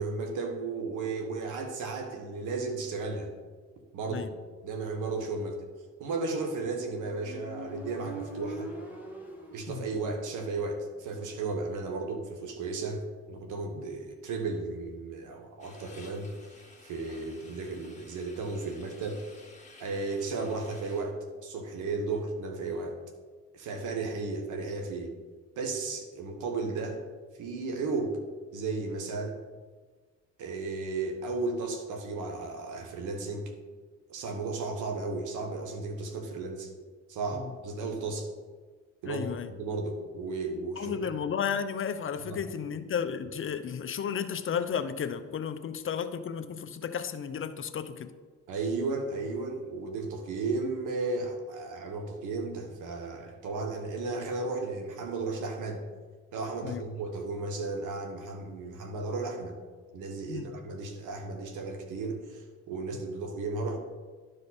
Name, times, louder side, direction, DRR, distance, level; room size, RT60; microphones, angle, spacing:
voice 1, 0.0-3.3 3.9-4.3 4.6-5.7 6.0-8.7 9.5-13.0 13.3-16.3 16.8-19.2 19.8-23.0 23.5-25.1 25.6-27.0 27.4-28.2 28.5-29.4 30.4-33.5 34.1-36.7 37.1-38.3 39.0-41.1 42.2-42.4 48.5-55.8 56.3-59.6 59.9-63.8, right 3 dB, 85° right, 4 dB, 1.4 m, -34 dB
Motorcycle, 6.6-10.2, right 2 dB, 5° right, 1.6 m, -43 dB
sound 1, 15.6-21.0, left 3 dB, 25° left, 1.7 m, -54 dB
voice 2, 39.1-39.5 40.8-48.1 56.6-56.9 60.3-60.5, left 7 dB, 45° left, 10 dB, 0.6 m, -33 dB
11.5 x 5.1 x 4.2 m, 1.4 s
cardioid pair, 90°, 30 cm